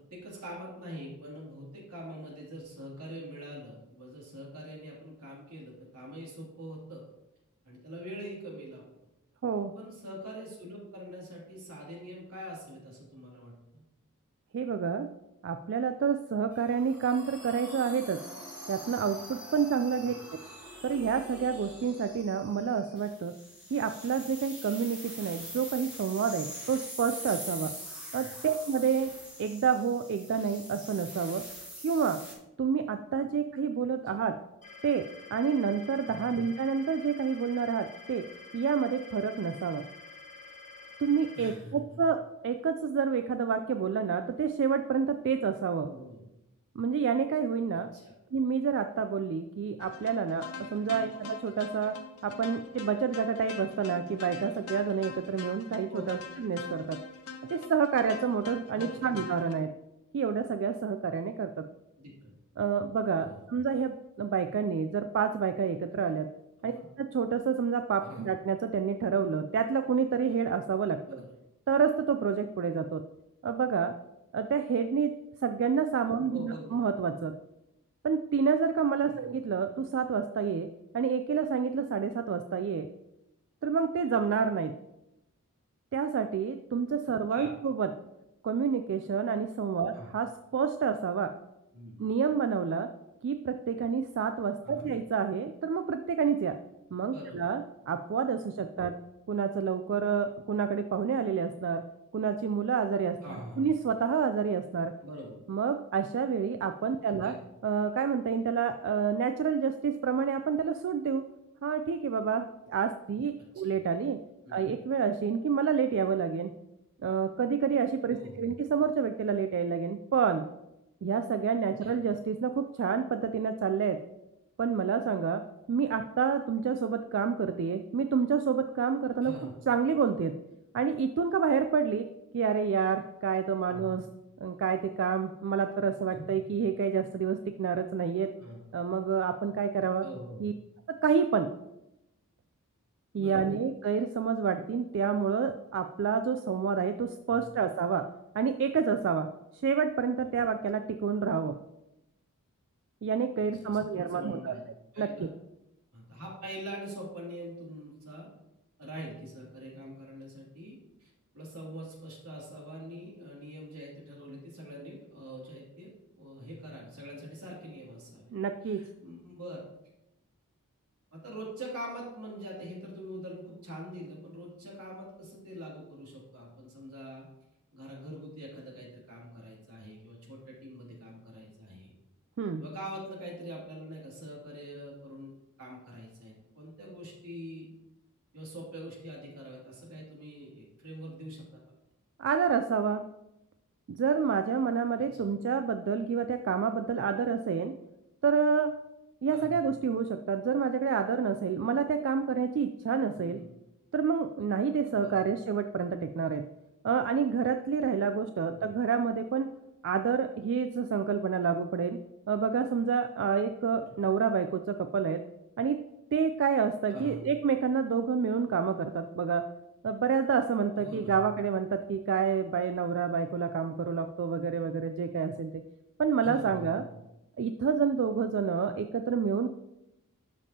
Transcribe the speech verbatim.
प्रत्येकच कामात नाही, पण बहुतेक कामामध्ये जर सहकार्य मिळालं व जर सहकार्याने आपण काम केलं, तर कामही सोपं होतं आणि त्याला वेळही कमी लागतो. हो. पण सहकार्य सुलभ करण्यासाठी साधे नियम काय असावेत असं तुम्हाला वाटतं? हे बघा, आपल्याला तर सहकार्याने काम तर करायचं आहेतच. त्यातनं आउटपुट पण चांगलं घ्यायचं आहे. तर ह्या सगळ्या गोष्टींसाठी ना मला असं वाटतं, की आपला जे काही कम्युनिकेशन आहे, जो काही संवाद आहे, तो स्पष्ट असावा. अ, त्यामध्ये एकदा हो, एकदा नाही असं नसावं किंवा तुम्ही आत्ता जे काही बोलत आहात ते आणि नंतर दहा मिनिटानंतर जे काही बोलणार आहात ते, यामध्ये फरक नसावा. तुम्ही एकच एकच जर एखादं वाक्य बोललं ना, तर ते शेवटपर्यंत तेच असावं. हो. म्हणजे याने काय होईल ना, अच्छा. की मी जर आत्ता बोलली, की आपल्याला ना समजा एखादा छोटासा आपण ते बचत गट टाईप असतं ना, की बायका सगळ्या जणी एकत्र मिळून काही छोटासा बिझनेस करतात. ते सहकार्याचं मोठं आणि छान उदाहरण आहे, की एवढ्या सगळ्या सहकार्याने करतात. अगदी खरं. अ, बघा हो. समजा ह्या बायकांनी जर पाच बायका एकत्र आल्यात आणि तिथं छोटंसं समजा पापड हां. लाटण्याचं त्यांनी ठरवलं, त्यातलं कुणीतरी हेड असावं लागतं. बरं. तरच तर तो प्रोजेक्ट पुढे जातो. अ, बघा अ, त्या हेडनी सगळ्यांना सामावून हो, घेणं बरोबर. महत्त्वाचं. पण तिनं जर का मला हो. सांगितलं, "तू सात वाजता ये" आणि एकीला सांगितलं साडे सात वाजता ये, तर मग ते जमणार नाहीत. त्यासाठी तुमचं हां. सर्वांसोबत कम्युनिकेशन आणि संवाद हां. हा स्पष्ट असावा. हं. नियम बनवला, की प्रत्येकाने सात वाजताच हां. यायचं आहे, तर मग प्रत्येकानेच या. मग त्याला बरोबर. अपवाद असू शकतात. हो. कुणाचं लवकर अ, कुणाकडे पाहुणे आलेले असणार, कुणाची मुलं आजारी असणार, हां, हां. कुणी स्वतः आजारी असणार. बरोबर. मग अशा वेळी आपण त्याला अगदी. अ, काय म्हणता येईल त्याला नॅचरल जस्टिसप्रमाणे आपण त्याला सूट देऊ. हां, ठीक आहे बाबा, आज ती अच्छा. लेट आली. अ, हं. एक वेळ अशी येईन, की मला लेट यावं लागेल. अ, कधी-कधी अशी हो, परिस्थिती येईल, हो. की समोरच्या व्यक्तीला लेट यायला लागेल. पण ह्या सगळ्या नॅचरल बरोबर. जस्टिसनं खूप छान पद्धतीनं चालल्या आहेत. पण मला सांगा, मी आत्ता तुमच्यासोबत काम करतेय. मी तुमच्यासोबत काम करताना हां, खूप हां. चांगली बोलतेय आणि इथून का बाहेर पडली, की "अरे यार, काय तो हां. माणूस, अ, काय ते काम, मला तर असं वाटतंय, की हे काही जास्त दिवस टिकणारच नाहीयेत. हां. अ, मग आपण काय करावं?" हो, हो. की असं काही पण. बरोबर. याने गैरसमज वाढतील. त्यामुळं आपला जो संवाद आहे तो स्पष्ट हं. असावा आणि एकच असावा. शेवटपर्यंत त्या वाक्याला टिकून राहावं. याने अच्छा, गैरसमज सोपंच निर्माण होणार म्हणजे नाहीत. पहिला नक्कीच. हां, तर हा पहिला आणि सोपा नियम तुमचा राहील, की सहकार्य काम करण्यासाठी आपला संवाद स्पष्ट असावा आणि अ, नियम जे आहेत ते ठरवले ते सगळ्यांनी अ, जे आहेत ते अ, हे करावे. सगळ्यांसाठी सारखे नियम असावे. नक्कीच. अं, बरं. आता रोजच्या कामात म्हणजे आता हे तर तुम्ही उदाहरण खूप छान दिलं, पण रोजच्या कामात कसं ते लागू करू शकतो आपण? समजा घरा घरगुती एखादं काहीतरी काम करायचं आहे किंवा छोट्या टीममध्ये काम करायचं आहे हं. किंवा गावातलं काहीतरी आपल्याला नाही का सहकार्य करून काम करायचं आहे. तर कोणत्या गोष्टी किंवा सोप्या गोष्टी आधी कराव्यात असं काही तुम्ही एक फ्रेमवर्क देऊ शकता का? आदर असावा. जर माझ्या मनामध्ये अच्छा. तुमच्याबद्दल किंवा त्या कामाबद्दल आदर असेल, तर अ, या हां, सगळ्या हां. गोष्टी होऊ शकतात. जर माझ्याकडे आदर नसेल, मला ते काम करण्याची इच्छा नसेल, हं. तर मग नाही ते सहकार्य बरोबर. शेवटपर्यंत टिकणार आहेत. अ, आणि घरातली राहिला गोष्ट, तर हं. घरामध्ये पण आदर हीच संकल्पना लागू पडेल. अ, बघा समजा अ, एक नवरा-बायकोचं कपल आहेत आणि ते काय असतं, हां, की हां. एकमेकांना दोघं मिळून कामं करतात बघा. अ, बऱ्याचदा असं म्हणतं, हो की ना. गावाकडे म्हणतात, की काय बाय नवरा बायकोला काम करू लागतो वगैरे, वगैरे जे काही असेल ते. पण हो, मला हो, सांगा, हो. इथं जर दोघं जण एकत्र मिळून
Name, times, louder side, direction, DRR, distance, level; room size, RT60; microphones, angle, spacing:
voice 1, 0.0-7.0 7.6-8.8 9.7-13.8 20.0-20.1 28.2-28.3 33.2-33.3 36.1-36.3 41.3-42.0 45.9-46.2 47.9-48.2 50.8-51.0 55.9-56.0 58.7-59.0 62.0-62.3 63.1-63.4 66.6-66.9 68.0-68.3 71.0-71.3 76.3-76.9 79.0-79.3 87.3-87.5 89.9-90.1 91.7-92.0 94.6-95.0 97.1-97.4 103.2-103.7 105.0-105.4 107.1-107.4 113.7-113.8 114.4-114.8 118.1-118.6 121.6-122.0 129.2-129.5 133.7-133.9 136.1-136.3 138.4-138.7 140.0-140.6 143.1-143.5 147.3-147.5 153.3-154.6 154.9-155.4 155.9-158.3 158.8-168.3 168.6-169.6 171.1-177.3 177.7-181.9 182.6-185.3 185.6-187.7 188.3-191.6 195.0-195.3 199.3-199.6 203.2-203.5 204.9-205.2 208.5-208.7 213.8-213.9 216.9-217.2 220.8-221.3 226.2-227.0, equal, 85° right, -3 dB, 2.7 m, -44 dB
voice 2, 9.4-9.7 14.5-15.1 15.4-18.2 18.7-20.1 20.8-23.3 23.7-27.7 28.1-29.1 29.4-31.4 31.8-32.2 32.6-34.3 34.8-38.2 38.5-39.9 41.0-42.2 42.4-45.9 46.8-47.9 48.3-50.4 50.7-52.0 52.2-57.0 57.5-59.7 60.1-61.7 62.6-66.3 66.6-66.7 67.0-71.0 71.7-73.0 73.4-73.9 74.3-75.1 75.4-77.3 78.0-80.7 80.9-82.9 83.6-84.7 85.9-87.9 88.4-91.3 92.0-92.9 93.2-96.6 96.9-98.9 99.3-101.8 102.1-103.2 103.6-104.9 105.5-107.3 107.6-111.2 111.6-114.2 114.5-116.5 117.0-120.5 121.0-124.0 124.6-125.4 125.7-129.3 129.7-130.4 130.7-132.1 132.3-134.0 134.4-138.3 138.7-140.1 140.4-140.5 140.9-141.5 143.1-148.0 148.3-149.3 149.6-151.6 153.0-154.5 155.0-155.1 168.3-168.8 182.4-182.6 192.2-193.0 193.9-197.7 198.2-198.7 199.2-203.4 203.9-206.4 206.8-209.5 209.8-212.0 212.3-215.2 215.6-215.8 216.1-219.4 219.8-225.6 226.0-226.8 227.4-229.5, right 6 dB, 55° right, 8 dB, 0.3 m, -28 dB
sound 1, 16.5-32.3, equal, 5° right, 1.5 m, -44 dB
sound 2, 34.6-41.5, left 3 dB, 35° left, 1.3 m, -49 dB
sound 3, 49.8-59.5, left 5 dB, 70° left, 0.8 m, -43 dB
12.0 x 5.3 x 2.8 m, 0.90 s
head